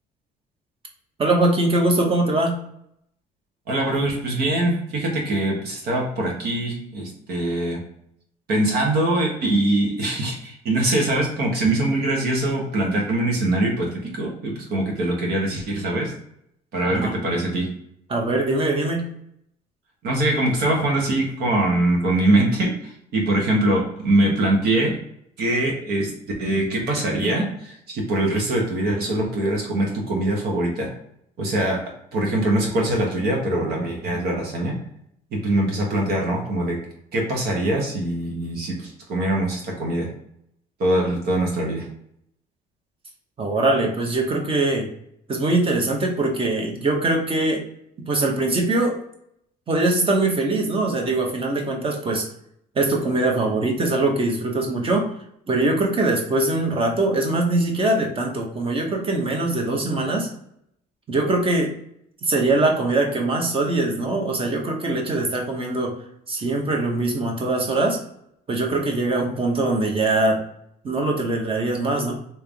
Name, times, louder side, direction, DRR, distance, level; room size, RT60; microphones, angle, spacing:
voice 1, 1.2-2.6 16.8-17.2 18.1-19.1 43.4-44.9 45.3-47.6 48.1-49.0 49.7-52.3 52.7-55.1 55.5-60.3 61.1-61.7 62.2-65.9 66.3-68.0 68.5-70.4 70.8-72.1, right 2 dB, 30° right, 2 dB, 0.9 m, -22 dB
voice 2, 3.7-7.8 8.5-16.1 16.7-17.7 20.0-24.9 25.4-26.1 26.4-30.9 31.4-31.8 32.1-34.7 35.3-36.8 37.1-40.1 40.8-41.8, right 1 dB, 70° right, -1 dB, 1.3 m, -23 dB
3.4 x 2.9 x 3.4 m, 0.73 s
cardioid pair, 110°, 17 cm